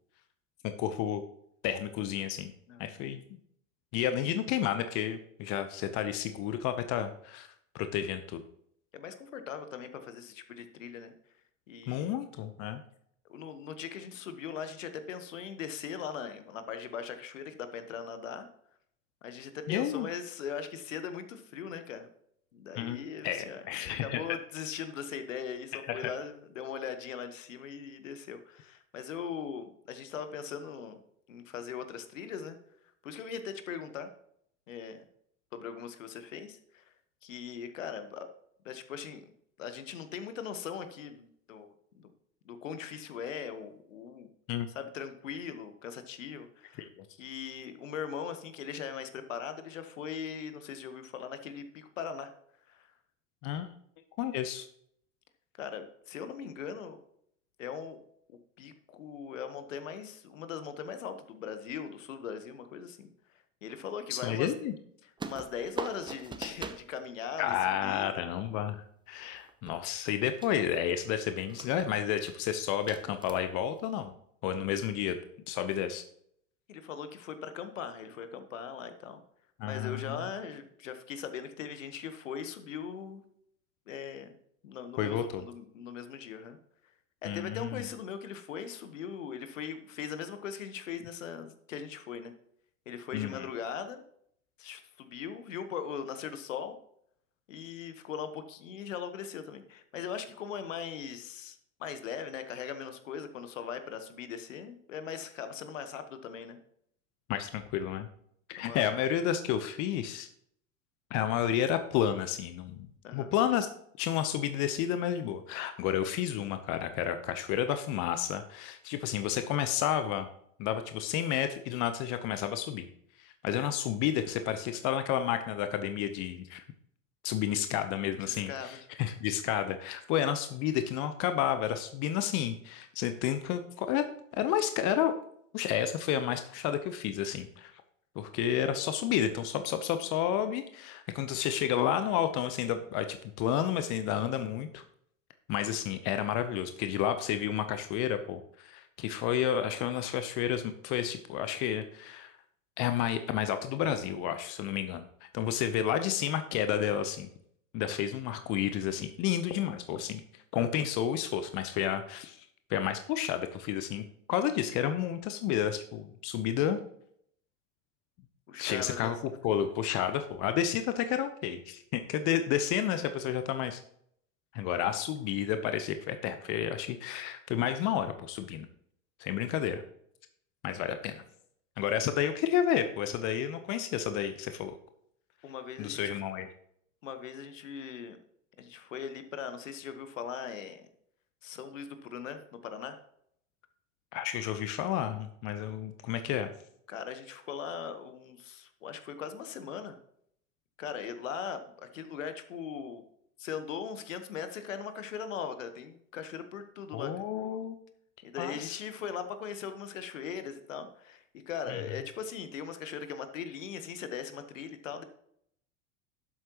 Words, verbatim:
um corpo térmicozinho assim. Aí Não. foi. E além de não queimar, né? Porque já você tá ali seguro que ela vai estar protegendo tudo. É mais confortável também pra fazer esse tipo de trilha, né? E Muito, né? no, no dia que a gente subiu lá, a gente até pensou em descer lá na, na parte de baixo da cachoeira, que dá pra entrar e nadar. A gente até E pensou, eu. mas eu acho que cedo é muito frio, né, cara? Hum, Daí você é. acabou desistindo dessa ideia aí, só foi lá, deu uma olhadinha lá de cima e, e desceu. Mas eu, a gente tava pensando em fazer outras trilhas, né? Por isso que eu ia até te perguntar é, sobre algumas que você fez, que, cara, a- é, tipo assim, a gente não tem muita noção aqui do, do, do quão difícil é, o, o, Hum, sabe, tranquilo, cansativo que o meu irmão, assim, que ele já é mais preparado, ele já foi, não sei se já ouviu falar, naquele Pico Paraná. hum, conheço. Cara, se eu não me engano, é um, o pico, é a montanha mais, uma das montanhas mais altas do Brasil, do sul do Brasil, uma coisa assim. E ele falou que vai umas, Sério? umas dez horas de, de, de caminhada e subir. Caramba! Nossa, e depois? É, isso deve ser bem desgaste, mas é tipo, você sobe, acampa lá e volta ou não? Ou é no mesmo dia, sobe e desce? Ele falou que foi pra acampar, ele foi acampar lá e tal. Mas eu Ah, já, já fiquei sabendo que teve gente que foi e subiu é, no, no foi e mesmo, voltou. no, no mesmo dia, né? É, teve até um conhecido Hum, meu que ele foi, subiu, ele foi, fez a mesma coisa que a gente fez nessa que a gente foi, né? Ele foi de uhum. madrugada, subiu, viu o, pôr- o nascer do sol e ficou lá um pouquinho e já logo desceu também. Mas eu acho que como é mais mais leve, né? Carrega menos coisa quando só vai pra subir e descer, é mais acaba sendo mais rápido também, né? Mais tranquilo, né? É, a Uma, maioria das que eu fiz, a maioria era plana, assim. Não... O aham. plano tinha uma subida e descida, mas de boa. Agora, eu fiz uma, cara, que era a Cachoeira da Fumaça. Tipo assim, você começava, dava tipo cem metros e do nada você já começava a subir. Mas era uma subida que você parecia que você estava naquela máquina da academia de subindo escada mesmo, assim, Escada. de escada. Pô, era uma subida que não acabava, era subindo assim. Você tem que. Era mais. Era... Puxa, essa foi a mais puxada que eu fiz, assim. Porque era só subida. Então sobe, sobe, sobe, sobe. Aí quando você chega lá no altão, você ainda. Aí tipo plano, mas você ainda anda muito. Mas assim, era maravilhoso. Porque de lá você viu uma cachoeira, pô. Que foi, eu acho que uma das cachoeiras. Foi tipo, acho que é a mais, a mais alta do Brasil, eu acho, se eu não me engano. Então você vê lá de cima a queda dela, assim. Ainda fez um arco-íris, assim. Lindo demais, pô, assim. Compensou o esforço, mas foi a, foi a mais puxada que eu fiz, assim. Por causa disso, que era muita subida. Era tipo, subida. Chega, você Puxada ficava com mesmo. o fôlego puxada, pô. A descida até que era ok. Que de- descendo, né? Se a pessoa já tá mais. Agora a subida parecia que foi eterna. Foi, acho que foi mais uma hora, pô, subindo. Sem brincadeira. Mas vale a pena. Agora essa daí eu queria ver, pô. Essa daí eu não conhecia, essa daí que você falou. Uma vez a Do seu gente, irmão aí. uma vez a gente, a gente foi ali pra, não sei se você já ouviu falar, é São Luís do Purunã, no Paraná. Acho que eu já ouvi falar, mas eu, como é que é? Cara, a gente ficou lá uns, eu acho que foi quase uma semana. Cara, e lá, aquele lugar, tipo, você andou uns quinhentos metros e cai numa cachoeira nova, cara. Tem cachoeira por tudo lá, cara. Oh, que E daí a massa. gente foi lá pra conhecer algumas cachoeiras e tal. E, cara, é Uhum. tipo assim, tem umas cachoeiras que é uma trilhinha, assim, você desce uma trilha e tal.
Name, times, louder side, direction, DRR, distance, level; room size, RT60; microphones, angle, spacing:
voice 1, 0.6-1.2 1.6-2.5 2.8-3.2 3.9-7.5 7.7-8.4 11.9-12.8 19.7-20.1 22.8-24.2 25.7-26.1 44.5-44.7 46.8-47.0 53.4-53.7 54.2-54.7 64.1-64.7 67.4-74.1 74.4-75.2 75.5-76.0 79.6-80.2 85.0-85.4 87.2-87.9 93.1-93.5 107.3-108.1 108.5-110.3 111.1-112.9 113.1-113.7 114.0-120.3 120.6-122.9 123.2-126.6 127.2-134.0 134.3-135.1 135.5-137.7 138.1-144.8 145.5-152.3 152.8-155.1 155.3-157.3 157.7-160.2 160.5-162.4 162.7-166.8 168.6-169.2 169.4-173.8 174.5-178.7 179.2-179.8 180.6-181.2 181.8-184.8 185.8-186.5 194.1-196.5 206.9-207.8 208.4-208.7 211.7-211.8, left 10 dB, 45° left, 9 dB, 0.9 m, -31 dB
voice 2, 8.9-11.1 11.7-12.1 13.3-18.5 19.2-22.1 22.5-31.0 31.3-32.6 33.0-34.1 34.7-35.0 35.5-36.8 37.2-38.3 38.6-39.3 39.6-42.1 42.4-44.3 44.7-52.3 52.7-52.9 55.6-57.0 57.6-58.0 58.3-63.1 63.6-64.5 65.0-68.2 76.7-79.2 79.6-83.2 83.9-84.4 84.6-86.6 87.2-92.3 92.9-94.0 94.6-96.8 97.5-106.6 108.6-108.9 113.0-113.3 127.5-127.6 128.2-128.8 168.5-169.1 185.4-186.2 187.0-188.2 188.6-190.9 191.4-193.0 196.9-200.0 200.8-203.0 203.4-207.2 208.2-215.0, left 7 dB, 75° left, 9 dB, 1.3 m, -40 dB
sound 1, 65.2-66.9 69.2-70.1 70.4-70.7 71.3-71.9 72.2-72.3 72.8-73.8, right 4 dB, 10° right, 0.8 m, -41 dB
12.0 x 7.9 x 3.0 m, 0.67 s
hypercardioid pair, 85°, 39 cm